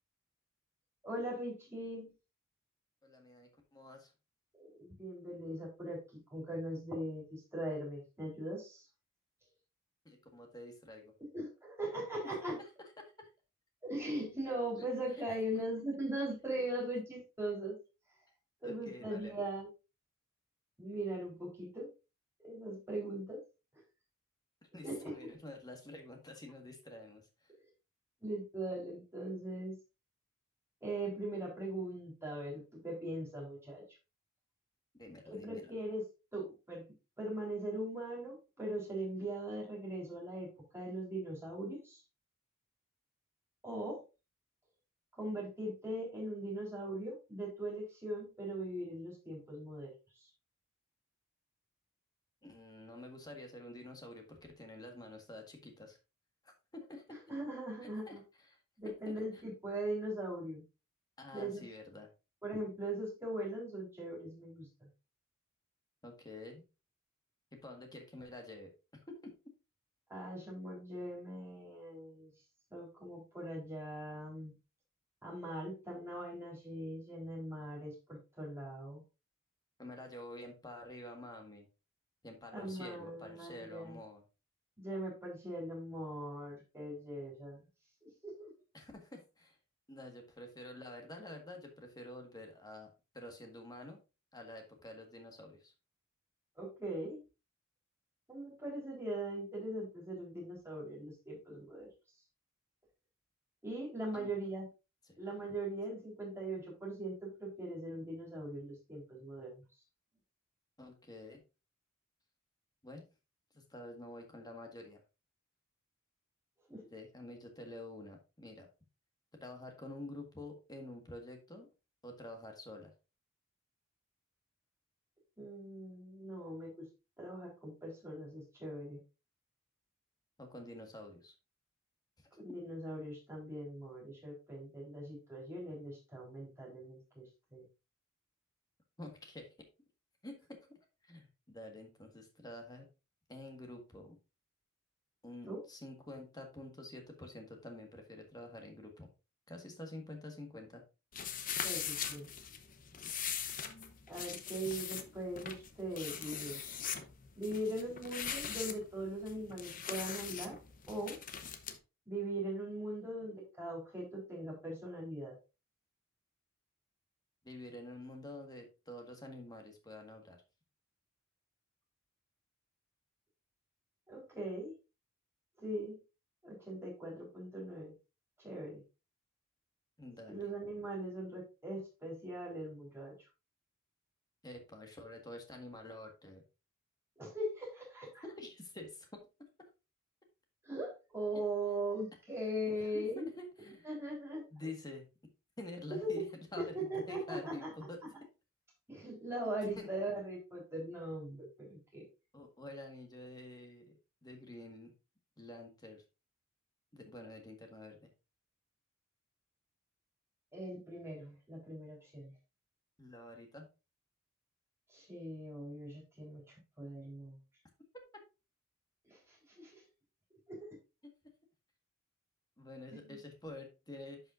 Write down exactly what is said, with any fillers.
Hola Richie, Hola, mi Dani, ¿cómo vas? bien Beleza por aquí con ganas de distraerme. ¿Me ayudas? ¿Cómo te distraigo? No, pues acá hay unas dos trivias re chistosas. ¿Te Ok, dale. gustaría mirar un poquito esas preguntas? Listo, miremos a ver las preguntas y nos distraemos. Listo, dale. Entonces, eh, primera pregunta, a ver, ¿tú qué piensas, muchacho? Dímelo, ¿Qué dímelo. prefieres tú? Per- ¿Permanecer humano, pero ser enviado de regreso a la época de los dinosaurios? ¿O convertirte en un dinosaurio de tu elección, pero vivir en los tiempos modernos? Mm, No me gustaría ser un dinosaurio porque tienen las manos todas chiquitas. Depende del tipo de dinosaurio. De Ah, sí, esos, verdad. por ejemplo, esos que vuelan son chéveres, me gustan. Ok. ¿Y para dónde quiere que me la lleve? A Shamborgeme, son como por allá mm, a Malta, una vaina así llena de mares por todo lado. Que me la llevo bien para arriba, mami. Bien para los cielos, para el cielo, Amaya, amor. ya me parecía el amor, qué belleza. No, yo prefiero, la verdad, la verdad, yo prefiero volver a, pero siendo humano, a la época de los dinosaurios. Ok, me parecería interesante ser un dinosaurio en los tiempos modernos. Y la Am- mayoría, sí. la mayoría, el cincuenta y ocho por ciento prefiere ser un dinosaurio en los tiempos modernos. Ok, bueno, esta vez no voy con la mayoría. Déjame, yo te leo una. Mira, trabajar con un grupo en un proyecto o trabajar sola. Mm, no, me gusta trabajar con personas, es chévere. O con dinosaurios. Con dinosaurios también, Mauricio, depende de la situación y el estado mental en el que esté. Ok. Dale, entonces trabajar en grupo. Un ¿Tú? cincuenta punto siete por ciento también prefiere trabajar en grupo. Casi está cincuenta-cincuenta. Sí, sí, sí. A ver qué dice, pues, este, vivir. Vivir en un mundo donde todos los animales puedan hablar o vivir en un mundo donde cada objeto tenga personalidad. Vivir en un mundo donde todos los animales puedan hablar. Ok, sí, ochenta y cuatro punto nueve. Chévere. Es que los Dale. animales son re especiales, muchacho. Epa, sobre todo este animalote. ¿Qué es eso? Ok. Dice, tener la, la varita de Harry Potter La varita de Harry Potter, no, hombre, pero qué. o, o el anillo de, de Green Lantern, de- bueno, de Linterna Verde. El primero, la primera opción. La varita. Sí, obvio, ella tiene mucho poder, ¿no? Bueno, ese, ese poder tiene,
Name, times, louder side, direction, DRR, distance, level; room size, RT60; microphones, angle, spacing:
voice 1, 1.0-2.1 4.6-8.9 11.2-12.6 13.8-17.8 18.6-19.7 20.8-21.9 22.4-23.4 23.7-23.8 24.8-25.1 28.2-29.7 30.8-33.8 35.3-36.0 36.3-36.9 37.2-42.0 43.6-44.0 45.1-50.3 57.1-58.2 58.8-60.6 61.3-61.6 62.4-64.9 70.1-72.3 72.7-74.5 75.2-79.0 82.5-84.0 84.8-87.7 88.0-88.5 96.6-97.2 98.3-101.9 103.6-104.6 105.2-109.6 116.7-116.9 125.4-126.9 127.2-129.0 132.4-137.7 145.4-145.6 151.6-152.3 154.1-156.6 157.4-160.6 160.9-161.2 162.1-165.4 174.1-174.7 175.6-176.0 176.4-178.0 178.4-178.8 180.3-183.1 187.2-188.3 190.6-193.3 193.8-194.4 195.9-196.2 196.6-197.7 198.9-202.1 210.5-212.3 214.9-217.4 219.0-219.8 220.5-220.7 222.9-223.2, right 1 dB, 10° right, -4 dB, 3.8 m, -40 dB
voice 2, 3.0-4.1 10.0-11.1 12.8-13.3 14.8-14.9 15.1-15.2 18.6-19.3 24.6-27.5 35.0-35.7 52.4-56.0 56.4-57.2 57.8-58.1 58.5-58.6 59.0-59.5 61.2-62.1 66.0-66.6 67.5-68.7 69.1-69.3 79.8-81.7 82.2-84.2 88.7-89.6 89.9-92.9 93.1-94.0 94.3-95.7 104.1-104.3 105.1-105.4 110.8-111.4 112.8-113.1 113.5-115.0 116.7-118.7 119.4-121.7 122.0-122.9 130.4-131.3 132.2-132.3 139.0-139.5 140.2-140.6 141.0-142.8 143.3-144.2 145.2-149.1 149.5-150.8 167.4-170.4 180.0-180.4 184.4-186.4 188.2-189.2 192.9-193.9 194.5-195.1 195.6-196.2 196.5-196.7 197.1-197.6 197.9-198.0 199.8-199.9 202.3-203.9 204.2-204.9 205.4-206.0 206.9-208.0 213.0-213.7 222.6-224.2, left 1 dB, 20° left, 3 dB, 1.6 m, -49 dB
sound 1, 151.1-161.8, left 8 dB, 40° left, 0.8 m, -41 dB
11.0 x 5.6 x 2.5 m, 0.29 s
head